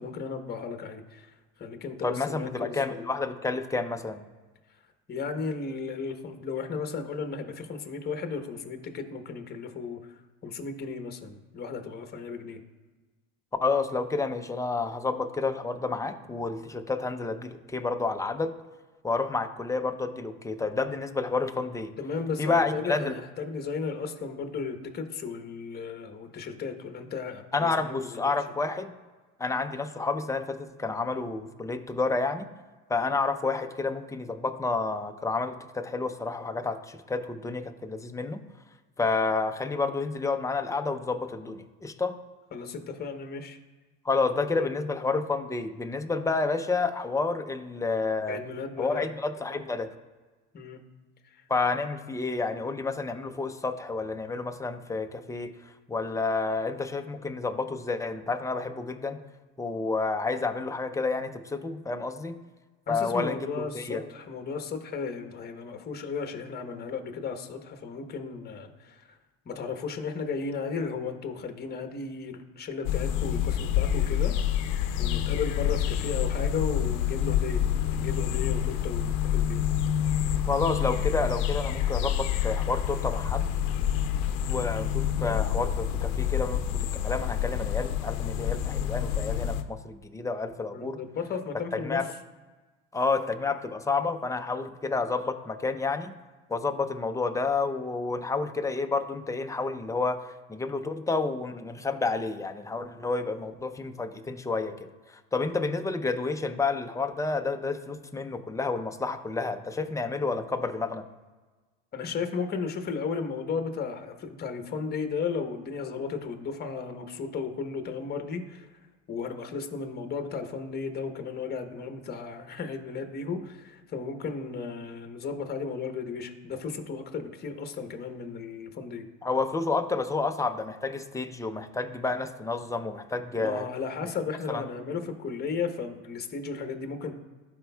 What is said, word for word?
ممكن انا اطبعها لك عادي. خليك انت طيب بس مثلا بتبقى مركز. كام الواحدة، بتكلف كام مثلا؟ يعني ال... ال... لو احنا مثلا قلنا ان هيبقى في خمسمية واحد، وال خمسمية تيكت ممكن يكلفوا خمسمية جنيه مثلا، الواحده هتبقى واقفه علينا بجنيه. خلاص لو كده ماشي، انا هظبط كده الحوار ده معاك، والتيشيرتات هنزل ادي الاوكي برضو على العدد، وهروح مع الكليه برضو ادي الاوكي. طيب ده بالنسبه لحوار الفان دي. تمام، في بس بقى عيد ميلاد متهيألي ال- هنحتاج ديزاينر اصلا برضو للتيكتس وال... والتيشيرتات، ولا انت انا خلاص اعرف، بص معاك اعرف شيء؟ واحد، انا عندي ناس صحابي السنه اللي فاتت كانوا عملوا في كليه تجاره يعني، فانا اعرف واحد كده ممكن يظبطنا، كانوا عملوا تيكتات حلوه الصراحه وحاجات على التيشيرتات، والدنيا كانت في اللذيذ منه. فخليه برضو ينزل يقعد معانا القعده وتظبط الدنيا قشطه. خلاص اتفقنا ماشي. خلاص ده كده بالنسبه لحوار الفان دي. بالنسبه بقى يا باشا حوار ال عيد ميلاد حوار عيد بقى. ميلاد صاحبنا ده، مم. فهنعمل فيه ايه يعني؟ قول لي مثلا نعمله فوق السطح، ولا نعمله مثلا في كافيه، ولا انت شايف ممكن نظبطه ازاي؟ انت عارف ان انا بحبه جدا وعايز اعمل له حاجه كده يعني تبسطه، فاهم قصدي؟ ف حاسس ولا نجيب موضوع له السطح هديه؟ موضوع السطح هيبقى مقفوش قوي، عشان احنا عملنا له قبل كده على السطح، فممكن ما تعرفوش ان احنا جايين عادي، اللي هو انتوا خارجين عادي الشله بتاعتكم والقسم بتاعكم وكده، ونتقابل بره في كافيه او حاجه ونجيب له هديه، نجيب له هديه وتورته ونتقابل بيه. خلاص لو كده لو كده انا ممكن اظبط حوار تورته مع حد، ونشوف حوار في كافيه كده ونظبط الكلام. انا هكلم العيال، عارف ان في عيال في حلوان وفي عيال هنا في مصر الجديده وعيال في العبور، نظبطها في مكان في فالتجميع النص. اه التجميعة بتبقى صعبة، فانا هحاول كده اظبط مكان يعني، واظبط الموضوع ده، ونحاول كده ايه برضو انت ايه، نحاول اللي هو نجيب له تورته ون- ونخبي عليه يعني، نحاول ان هو يبقى الموضوع فيه مفاجأتين شوية كده. طب انت بالنسبة للجرادويشن بقى، الحوار ده ده ده الفلوس منه كلها والمصلحة كلها، انت شايف نعمله ولا نكبر دماغنا؟ انا شايف ممكن نشوف الاول الموضوع بتاع بتاع الفان داي ده، لو الدنيا ظبطت والدفعه مبسوطه وكله تمام مرضي، وهنبقى خلصنا من الموضوع بتاع الفان داي ده، وكمان وجع الدماغ بتاع عيد ميلاد بيهو. فممكن آه، نظبط عادي موضوع الجراديويشن ده، فلوسه بتبقى اكتر بكتير اصلا كمان من الفان داي. هو فلوسه اكتر بس هو اصعب، ده محتاج ستيج ومحتاج بقى ناس تنظم ومحتاج ما آه، على حسب احنا اللي مثلا. هنعمله في الكليه، فالستيج والحاجات دي ممكن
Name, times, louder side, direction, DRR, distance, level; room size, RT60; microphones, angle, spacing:
voice 1, 0.0-1.3 1.6-3.1 5.1-12.6 22.0-28.3 42.5-43.6 44.3-44.8 48.3-49.1 50.5-50.8 51.3-51.4 62.9-69.2 69.4-74.3 75.0-79.6 90.7-92.0 111.9-118.7 119.1-129.0 133.3-137.1, left 5 dB, 25° left, 6 dB, 1.0 m, -35 dB
voice 2, 2.0-4.2 13.6-18.5 19.0-21.9 22.4-23.2 27.5-28.9 29.4-32.5 32.9-38.4 39.0-42.1 44.0-48.4 48.8-49.9 51.5-59.2 59.6-62.4 62.9-64.0 80.5-83.5 84.5-91.0 91.7-92.1 92.9-96.1 96.5-104.8 105.1-111.1 129.2-133.7 134.5-134.7, left 3 dB, 10° left, 7 dB, 0.5 m, -30 dB
sound 1, 72.8-89.6, left 10 dB, 80° left, 0.7 m, -27 dB
12.5 x 4.5 x 2.3 m, 1.3 s
supercardioid pair, 95°, 37 cm